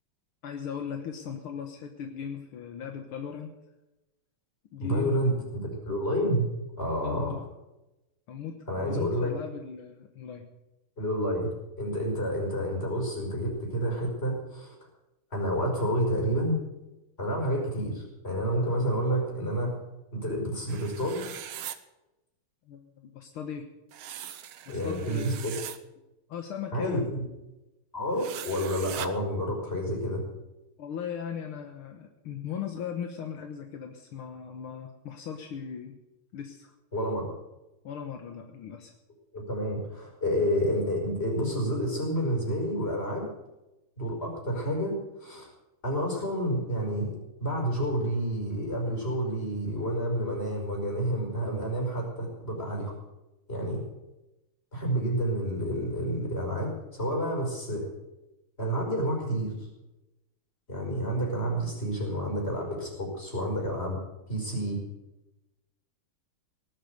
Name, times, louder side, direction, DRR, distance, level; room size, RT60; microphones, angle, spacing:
voice 1, 0.4-3.6 4.7-5.2 7.0-7.5 8.3-10.5 22.7-23.7 24.7-25.5 26.3-27.1 30.8-36.0 36.3-36.7 37.8-38.9, left 7 dB, 75° left, 5 dB, 2.0 m, -38 dB
voice 2, 4.8-6.5 6.8-7.4 8.7-9.3 11.0-11.5 11.8-14.7 15.3-16.6 17.2-19.8 20.1-21.2 24.7-25.6 26.7-27.2 27.9-30.2 36.9-37.3 39.3-43.3 44.0-45.5 45.8-47.1 47.4-53.0 53.5-53.8 54.7-57.9 58.6-59.5 60.7-64.0 64.3-64.8, equal, 25° left, -1 dB, 5.6 m, -29 dB
sound 1, 20.7-21.8 23.9-25.8 28.2-29.1, right 10 dB, 75° right, 1.7 m, -40 dB
18.0 x 8.7 x 8.0 m, 0.98 s
omnidirectional pair, 2.4 m